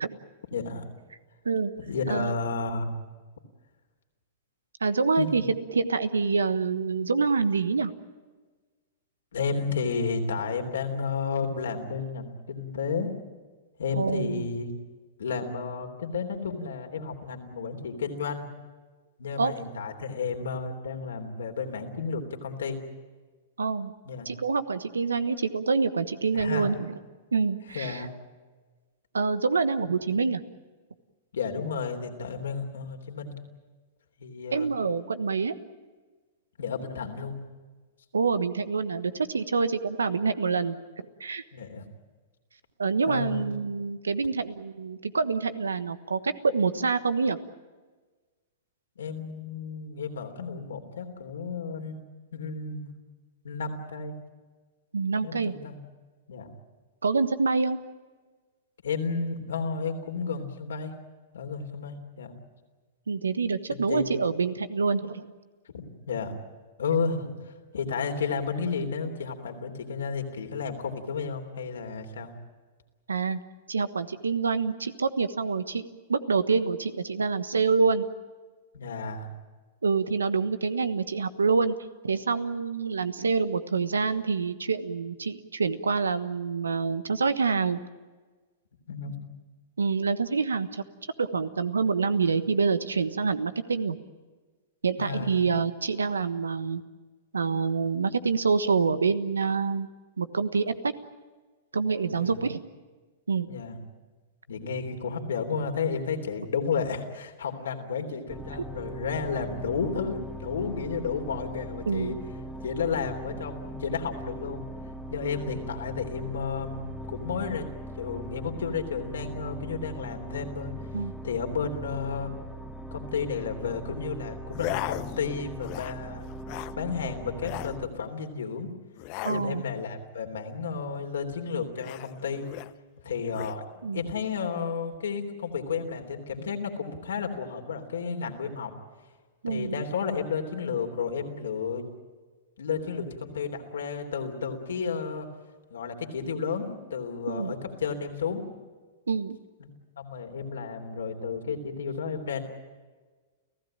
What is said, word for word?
Dạ. Ừ. Ờ, Dạ. à, Dũng ơi thì hiện hiện tại thì ờ, Dũng đang làm gì ấy nhỉ? Em thì hiện tại em đang ờ, làm bên ngành kinh tế. Em Ồ. thì làm ờ, kinh tế, nói chung là em học ngành quản trị kinh doanh, nhưng Ồ. mà hiện tại thì em ờ, đang làm về bên mảng chiến lược cho công ty. Ồ. Dạ. Chị cũng học quản trị kinh doanh ấy, chị cũng tốt nghiệp quản trị kinh doanh luôn. Ừ. Dạ. Ờ, Dũng là đang ở Hồ Chí Minh à? Dạ đúng rồi, hiện tại em đang ở Hồ Chí Minh. Thì Em ờ, ở quận mấy ấy? dạ ở Bình Thạnh luôn. Ồ, ở Bình Thạnh luôn à? Đợt trước chị chơi chị cũng vào Bình Thạnh một lần. Dạ. Dạ. Ờ, nhưng mà Ờm, cái Bình Thạnh, cái quận Bình Thạnh là nó có cách quận một xa không ấy nhỉ? em em ở cái quận một chắc cỡ um, năm cây, Ừ, năm bốn cây. tới năm. Dạ. Có gần sân bay không? em ờ, em cũng gần sân bay, ở gần sân bay. Dạ. Ừ, thế thì đợt trước đúng là chị Thì ở Bình Thạnh luôn. dạ. Ừ, thì tại chị làm bên cái gì, nếu chị học làm bên chị kinh doanh thì chị có làm công việc giống em không hay là sao? À, chị học quản trị kinh doanh, chị tốt nghiệp xong rồi chị, bước đầu tiên của chị là chị ra làm sale luôn. Dạ. Ừ thì nó đúng với cái ngành mà chị học luôn. Thế xong làm sale được một thời gian thì chuyện chị chuyển qua làm uh, chăm sóc khách hàng. Ừ. Ừ, làm chăm sóc khách hàng chắc, chắc được khoảng tầm hơn một năm gì đấy thì bây giờ chị chuyển sang hẳn marketing rồi. Hiện tại thì À. ờ, chị đang làm ờ, ờ, marketing social ở bên ờ, một công ty edtech, công nghệ về giáo dục ấy. Dạ. Ừ. Dạ. Vậy nghe cũng hấp dẫn quá, thấy em thấy chị đúng là học ngành quản trị kinh doanh rồi ra làm đủ thứ, đủ kiểu như đủ mọi nghề mà Ừ. chị chị đã làm ở trong, chị đã học được luôn. Cho em hiện tại thì em ờ, cũng mới ra trường, em cũng chưa ra trường, đang ờ, kiểu như đang làm thêm thôi. Ừ. Thì ở bên ờ, công ty này là về cũng như là cũng là một công ty về ba bán hàng về các ờ, thực phẩm dinh dưỡng, nên em là làm về mảng ờ, lên chiến lược cho công ty. Thì ờ, Ừ. em thấy ờ, cái, cái công việc của em làm thì em cảm giác nó cũng khá là phù hợp với lại cái ngành của em học. Ừ. Thì đa số là em lên chiến lược rồi em lựa lên chiến lược cho công ty đặt ra từ từ cái ờ, gọi là cái chỉ tiêu lớn từ Ừ. ờ, ở cấp trên em xuống, Ừ. xong rồi em làm rồi từ cái chỉ tiêu đó em ra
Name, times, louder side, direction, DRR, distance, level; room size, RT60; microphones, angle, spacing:
voice 1, 0.5-0.8 1.9-2.9 5.2-5.3 9.3-13.1 13.8-14.7 15.2-18.5 19.2-22.8 24.1-24.3 26.3-26.7 27.7-28.1 31.3-33.3 34.2-34.7 36.6-37.4 41.5-41.9 43.1-43.4 49.0-52.0 52.3-52.9 53.4-54.1 55.2-55.8 56.3-56.5 58.8-60.9 61.3-62.3 63.7-64.0 65.7-66.3 66.8-72.3 78.7-79.3 88.9-89.2 95.0-95.4 102.1-102.4 103.5-103.8 104.5-112.2 112.6-114.6 115.1-117.7 118.0-120.7 121.2-122.3 122.9-126.2 126.6-128.7 129.3-132.5 133.0-133.6 133.9-138.7 139.5-141.8 142.6-145.3 145.7-148.4 149.6-152.4, left 5 dB, 80° left, 5 dB, 3.3 m, -32 dB
voice 2, 4.8-7.9 14.0-14.5 19.4-19.6 23.6-23.9 24.2-27.0 27.3-28.0 29.1-30.4 34.5-35.5 38.1-40.8 41.2-41.4 42.8-47.4 54.9-55.5 57.0-57.8 63.1-65.3 73.1-73.4 73.7-78.0 79.8-81.7 82.0-87.8 89.8-90.8 91.2-94.0 94.8-96.8 97.3-99.9 100.2-100.9 101.7-102.6 103.3-103.5 111.9-112.2 120.9-121.1 129.2-129.6 133.8-134.0 139.4-139.8 147.3-147.5 149.1-149.4, right 5 dB, 90° right, 13 dB, 1.3 m, -26 dB
sound 1, 108.3-127.9, right 1 dB, ahead, 2.1 m, -40 dB
sound 2, 124.5-125.3 125.6-126.0 126.3-126.8 127.3-127.8 129.0-129.5 131.8-132.7 133.3-133.6, left 19 dB, 45° left, 0.8 m, -36 dB
30.0 x 16.0 x 8.9 m, 1.4 s
hypercardioid pair, 110°, 0 cm